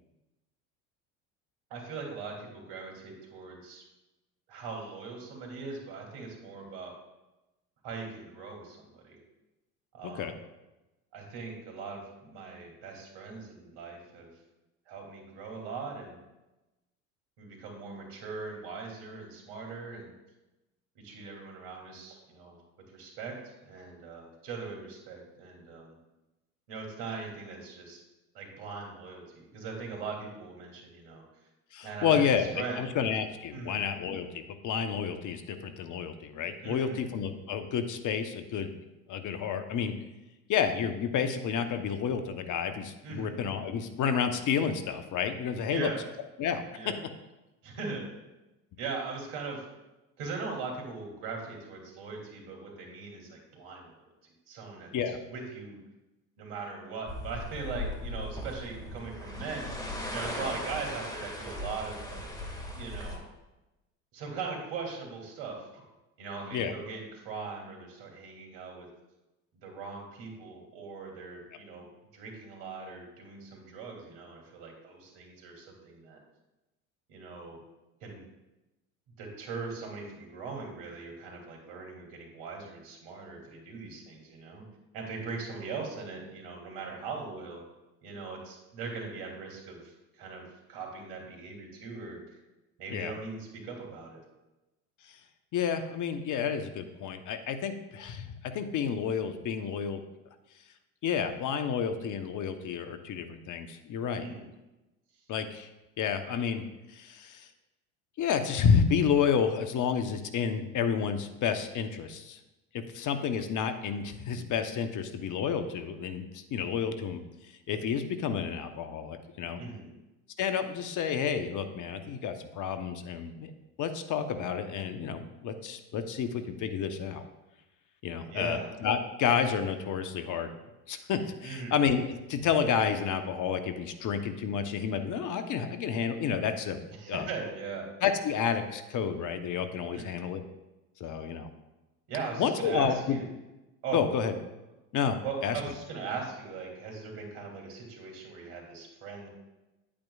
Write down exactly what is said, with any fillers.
I feel like a lot of people gravitate towards how loyal somebody is, but I think it's more about how you can grow with somebody. Okay. Um, I think a lot of my best friends in life have helped me grow a lot and we become more mature and wiser and smarter and we treat everyone around us, you know, with respect and uh, each other with respect. And um, you know, it's not anything that's just like blind loyalty because I think a lot of people will mention, you know, man, I Well, have this yeah, I I was friend. gonna ask you, why not loyalty? But blind loyalty is different than loyalty, right? Loyalty from a a good space, a good a good heart. I mean, yeah, you're you're basically not gonna be loyal to the guy if he's ripping off if he's running around stealing stuff, right? You're gonna say, "Hey, look, Yeah, check it out." yeah. Yeah, I was kind of because I know a lot of people will gravitate towards loyalty, but what they mean is like blind loyalty. Someone Yeah, that's with you no matter what. But I feel like, you know, especially coming from men, you know, there's a lot of guys out there that do a lot of, you know, some kind of questionable stuff. You know, maybe yeah, they'll get in crime or they start hanging out with the wrong people or they're, you know, drinking a lot or doing some drugs, you know, and I feel like those things are something that, you know, can deter somebody from growing really or kind of like learning or getting wiser and smarter if they do these things, you know. And if they bring somebody else in it, you know, no matter how loyal, you know, it's they're going to be at risk of kind of copying that behavior too, or maybe they yeah. don't even speak up about it. Yeah, I mean, yeah, that is a good point. I I think I think being loyal is being loyal. Yeah, blind loyalty and loyalty are are two different things. You're right. Hmm. Like, yeah, I mean, yeah, just be loyal as long as it's in everyone's best interests. If something is not in his best interest to be loyal to, then, you know, loyal to him. If he is becoming an alcoholic, you know, Hmm. stand up and just say, "Hey, look, man, I think you got some problems, and let's talk about it, and you know, let's let's see if we can figure this out." You know, uh, Yeah. gu- guys are notoriously hard. I Hmm. mean, to tell a guy he's an alcoholic if he's drinking too much, he might, no, I can, I can handle. You know, that's a, uh, Yeah. that's the addict's code, right? They all can always Hmm. handle it. So, you know, Yeah. I was just once in gonna a while, ask you. Oh, oh, go ahead. No, well, I ask was me. just gonna ask you, like, has there been kind of like a situation where you had this friend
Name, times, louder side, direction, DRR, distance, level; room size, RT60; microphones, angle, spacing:
voice 1, 1.7-3.8 4.5-6.9 7.8-9.2 9.9-10.4 11.1-14.3 14.9-16.2 17.4-20.1 21.0-22.6 22.9-25.9 26.7-28.0 28.3-31.2 31.8-32.8 33.5-33.8 36.6-37.0 43.0-43.3 45.7-46.0 46.7-47.0 47.6-48.1 48.8-49.7 50.2-54.0 54.5-54.9 55.3-55.8 56.4-59.7 60.1-62.3 62.7-63.2 64.1-65.8 66.2-68.9 69.6-71.9 72.1-76.2 77.1-77.6 78.0-78.2 79.2-84.6 84.9-87.6 88.0-92.2 92.8-94.2 104.2-104.5 119.6-119.9 128.3-128.7 131.4-131.8 137.0-137.9 139.9-140.3 142.1-143.2 143.8-144.0 145.2-149.3, right 4 dB, 65° right, 1 dB, 3.0 m, -40 dB
voice 2, 31.7-38.8 39.1-39.9 40.5-45.9 46.4-46.6 54.9-55.2 66.5-66.7 92.9-93.1 95.1-95.2 95.5-100.0 101.0-104.3 105.3-105.7 106.0-107.5 108.2-112.4 112.7-117.2 117.7-119.6 120.4-123.5 123.8-127.2 128.0-130.5 130.9-137.3 138.0-140.4 141.0-141.5 142.4-143.2 143.9-144.3 144.9-145.5, left 7 dB, 45° left, 8 dB, 0.9 m, -30 dB
sound 1, 57.1-63.2, left 1 dB, 10° left, 1.9 m, -38 dB
10.5 x 8.6 x 2.4 m, 1.0 s
hypercardioid pair, 75°, 42 cm